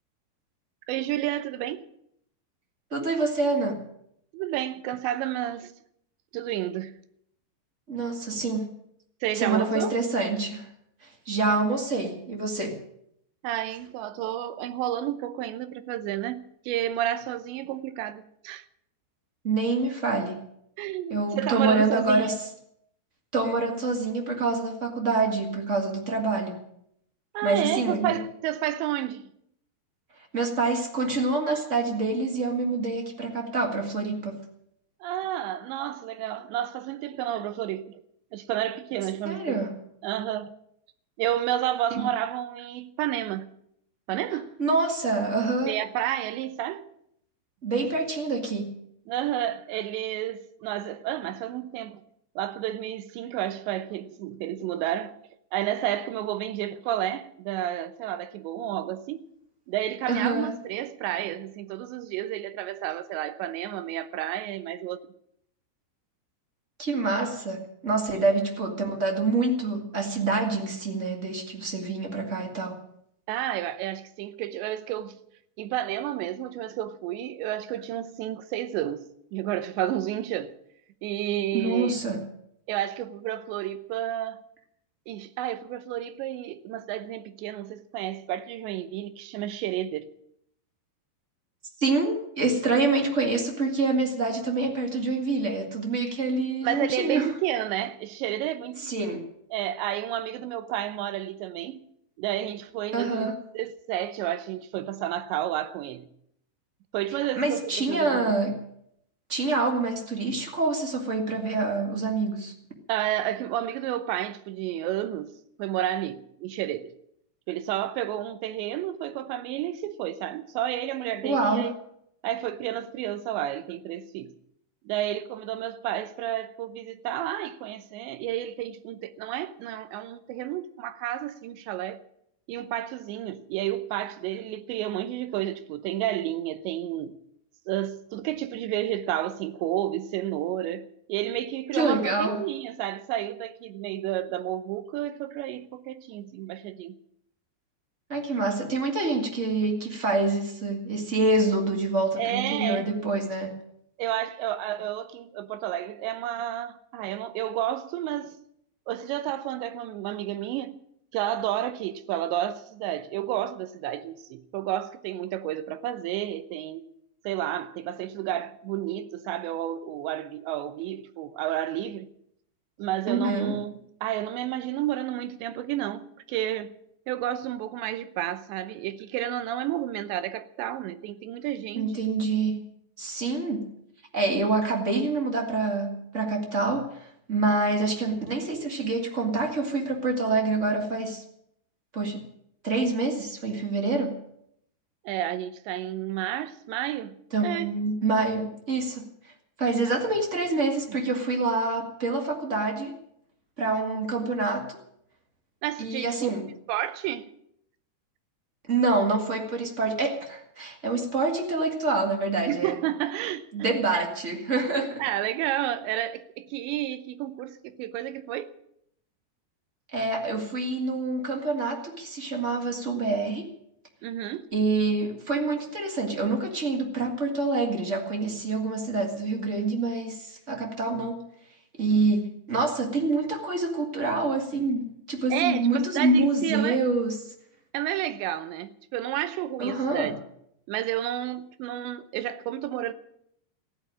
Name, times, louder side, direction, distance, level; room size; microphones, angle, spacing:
voice 1, 0.9-1.8 4.3-5.8 6.3-7.0 9.2-10.0 13.4-18.7 20.8-22.3 27.3-29.3 35.0-38.0 38.3-39.6 40.0-40.5 41.2-43.5 44.1-44.6 45.6-46.8 49.1-52.0 52.4-55.2 55.5-59.2 59.7-65.1 68.1-68.2 73.3-75.2 75.6-80.6 81.0-82.0 82.7-84.4 85.1-90.1 96.6-99.1 99.5-101.8 102.2-106.1 106.9-108.3 112.9-115.3 115.6-116.9 117.5-121.7 122.2-124.3 124.9-132.0 132.5-137.2 137.7-147.0 152.1-152.9 154.0-158.4 158.9-160.8 161.1-166.9 167.2-172.1 172.8-176.7 177.1-182.1 195.0-197.7 205.6-206.3 206.7-207.3 212.5-214.1 215.0-218.5 224.0-224.5 235.3-236.8 237.7-240.1 240.7-242.9, right 12 dB, 85° right, 3.1 m, -31 dB
voice 2, 2.9-3.8 7.9-8.7 9.3-10.7 11.2-12.8 19.4-20.3 21.1-22.3 23.3-26.6 27.4-28.2 30.3-34.4 39.2-39.7 44.6-45.7 47.6-48.8 60.1-60.5 66.8-72.8 81.5-82.2 91.8-97.3 98.8-99.2 102.9-103.3 107.4-108.5 109.3-112.5 121.2-121.7 141.7-142.4 148.1-153.6 173.1-173.6 181.7-182.6 183.0-183.7 184.1-191.2 191.9-192.2 192.6-194.2 197.3-199.0 199.6-202.9 203.6-204.8 205.8-206.4 208.7-212.8 213.5-215.0 219.9-223.5 224.5-231.2 231.8-237.3 239.6-240.1, right 3 dB, 50° right, 0.8 m, -26 dB
15.5 x 10.5 x 8.7 m
omnidirectional pair, 5.0 m